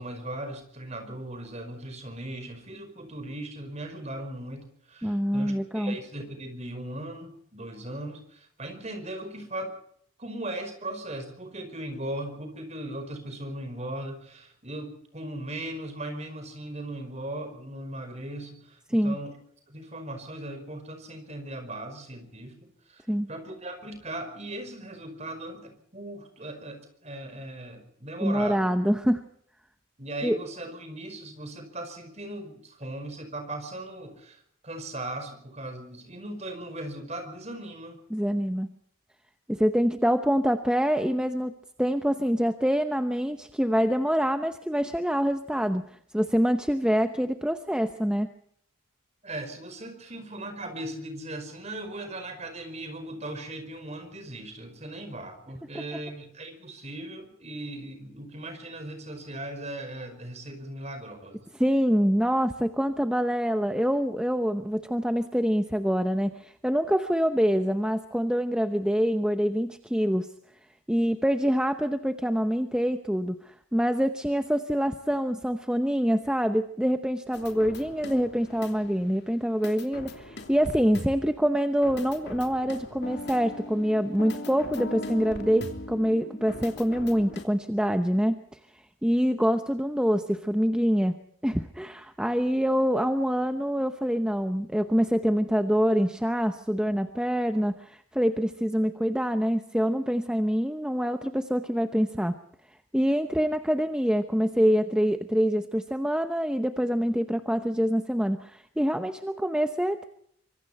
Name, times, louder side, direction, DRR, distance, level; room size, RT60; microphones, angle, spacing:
voice 1, 0.0-9.7 10.2-19.4 19.7-28.7 30.0-38.0 49.2-61.5, right 1 dB, 30° right, 7 dB, 5.2 m, -38 dB
voice 2, 5.0-6.0 18.9-19.2 23.1-23.3 28.2-29.2 30.2-30.4 38.1-38.7 39.5-41.5 41.8-48.3 55.7-55.8 61.5-70.3 70.9-102.4 102.9-110.1, equal, 5° right, 7 dB, 0.8 m, -25 dB
sound 1, 77.3-79.1 79.6-81.4 81.8-87.4, left 2 dB, 50° left, 3.1 m, -40 dB
25.0 x 24.5 x 4.3 m, 0.66 s
head